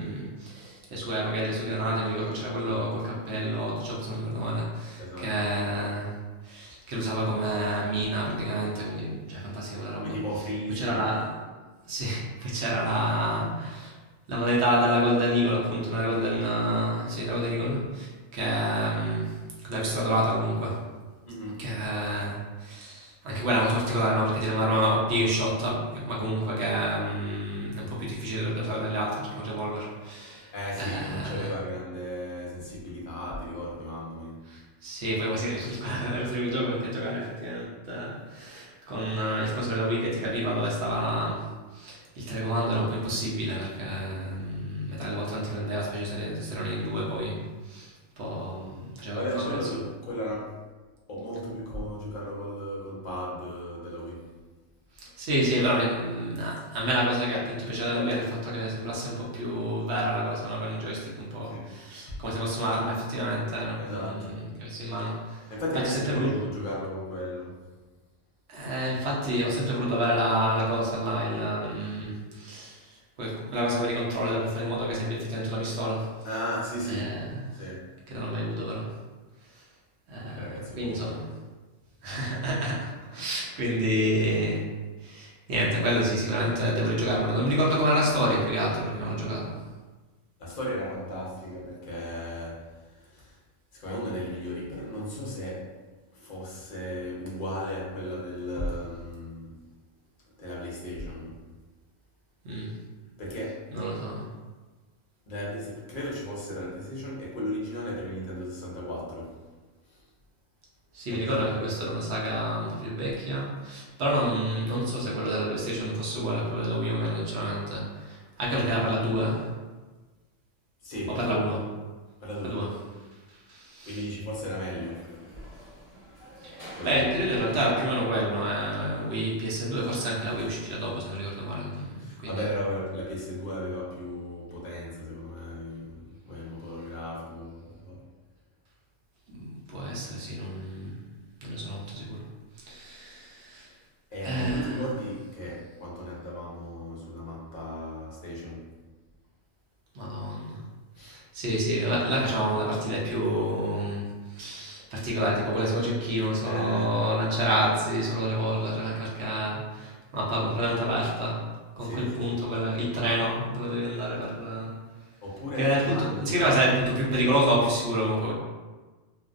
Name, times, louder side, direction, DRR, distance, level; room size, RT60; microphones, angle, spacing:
voice 1, 0.0-6.2 6.4-10.2 10.7-11.4 11.9-13.9 14.3-19.4 19.6-20.8 21.6-31.5 34.5-49.6 55.0-65.5 65.8-66.4 68.5-76.3 76.9-77.6 78.1-78.9 79.5-79.7 80.1-81.3 82.0-84.7 85.0-89.6 102.4-102.8 103.7-104.3 110.9-119.5 121.1-121.7 122.4-122.7 123.3-124.0 126.4-132.5 139.3-141.0 141.4-142.2 142.5-143.7 144.2-144.9 149.9-150.6 151.0-161.5 161.8-164.8 165.6-168.3, equal, 65° right, -4 dB, 0.9 m, -29 dB
voice 2, 5.0-5.4 10.0-11.0 16.1-16.3 21.2-21.7 30.5-34.6 44.1-44.3 49.1-50.6 51.1-54.4 61.4-61.8 62.0-62.2 63.8-64.4 65.5-67.6 76.2-77.9 80.3-81.0 87.0-87.2 87.9-88.0 90.4-93.4 93.7-95.8 96.1-99.7 100.4-101.5 103.2-103.7 105.3-109.5 109.9-110.0 111.1-111.5 120.8-121.2 122.2-122.6 123.9-125.2 126.7-127.0 132.0-138.0 144.1-148.8 151.0-151.2 156.4-157.0 161.8-162.2 165.2-166.5, equal, 50° left, -5 dB, 0.7 m, -35 dB
sound 1, 124.7-130.5, equal, 30° right, 0.8 m, -49 dB
2.5 x 2.1 x 2.4 m, 1.3 s
omnidirectional pair, 1.3 m